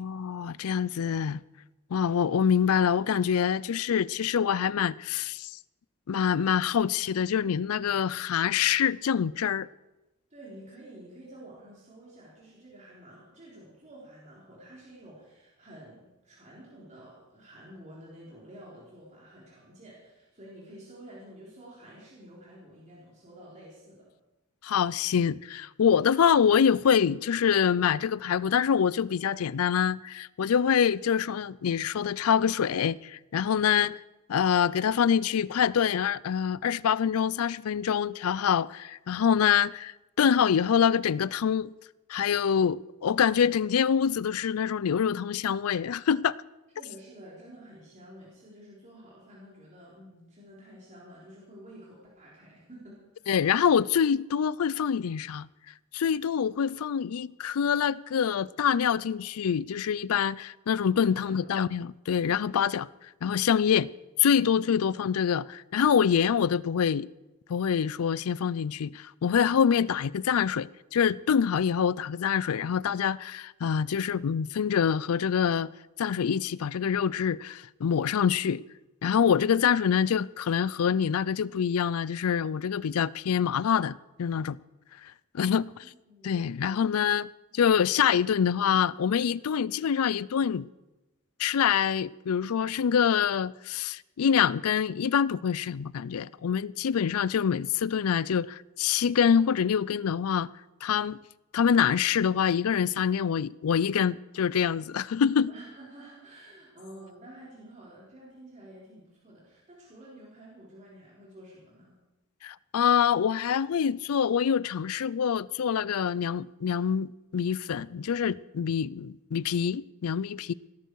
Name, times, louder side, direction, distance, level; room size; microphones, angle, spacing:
voice 1, 0.0-1.4 1.9-5.5 6.1-9.7 24.6-34.0 34.3-41.7 42.1-46.4 53.3-55.5 55.9-62.9 63.2-63.9 64.2-67.1 67.5-75.7 76.0-78.6 79.0-84.6 85.3-85.7 86.2-87.3 87.5-90.7 91.4-100.5 100.8-101.2 101.5-105.5 112.4-120.5, left 7 dB, 80° left, 0.4 m, -25 dB
voice 2, 10.3-24.1 33.4-33.7 46.7-53.3 61.0-61.4 85.3-87.0 87.6-87.9 105.5-112.0, right 1 dB, 35° right, 3.7 m, -50 dB
16.5 x 13.5 x 4.7 m
head